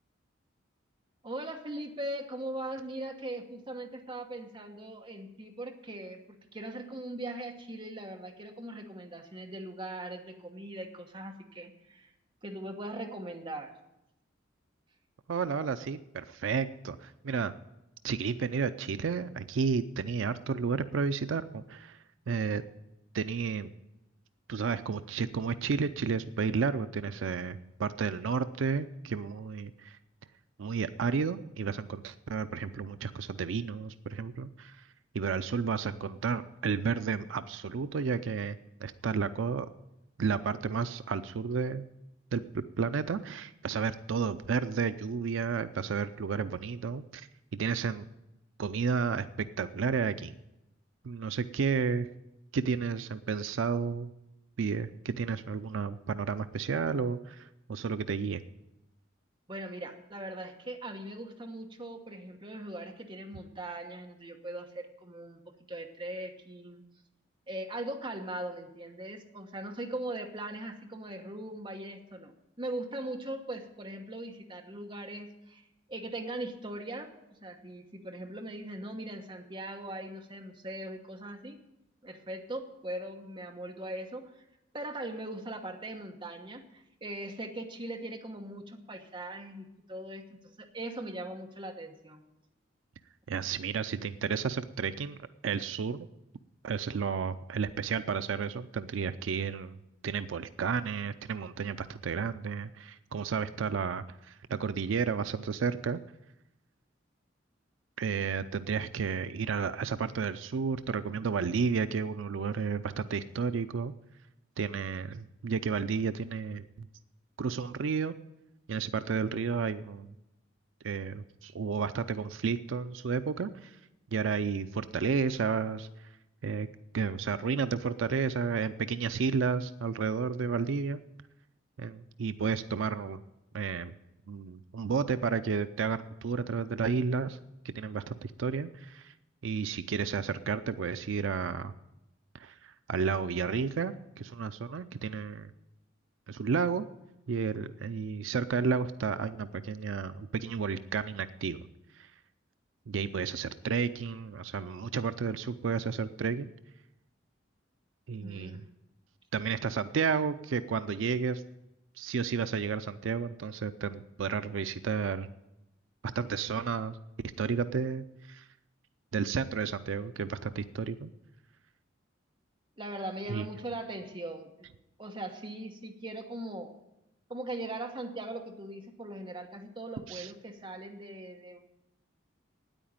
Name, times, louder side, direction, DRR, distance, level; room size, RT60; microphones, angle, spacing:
voice 1, 1.2-6.2 6.5-12.1 12.4-13.7 59.5-65.4 65.7-66.8 67.5-75.6 75.9-77.1 77.4-81.6 82.0-84.4 84.7-92.3 158.2-158.6 172.8-174.7 175.0-176.7 177.3-181.9, right 1 dB, 25° right, 3 dB, 1.2 m, -40 dB
voice 2, 15.3-17.5 18.0-22.0 22.3-22.6 23.1-23.7 24.5-30.0 30.6-34.8 35.1-39.7 40.2-41.8 42.3-48.1 48.6-50.3 51.0-52.1 52.5-54.1 54.6-58.4 93.3-95.2 95.4-96.1 96.6-99.8 100.0-106.0 108.0-113.9 114.6-116.9 117.4-118.1 118.7-120.1 120.8-123.8 124.1-125.9 126.4-126.7 126.9-131.0 131.8-133.2 133.5-133.9 134.3-137.4 137.6-139.1 139.4-141.7 142.3-145.5 146.3-146.9 147.3-151.6 152.0-152.1 152.9-156.5 158.1-158.6 159.3-161.4 162.0-165.3 166.0-167.0 167.4-168.5 169.1-171.1 173.3-173.5 180.1-180.3, right 5 dB, 85° right, 12 dB, 0.4 m, -32 dB
9.4 x 8.9 x 8.8 m, 0.91 s
head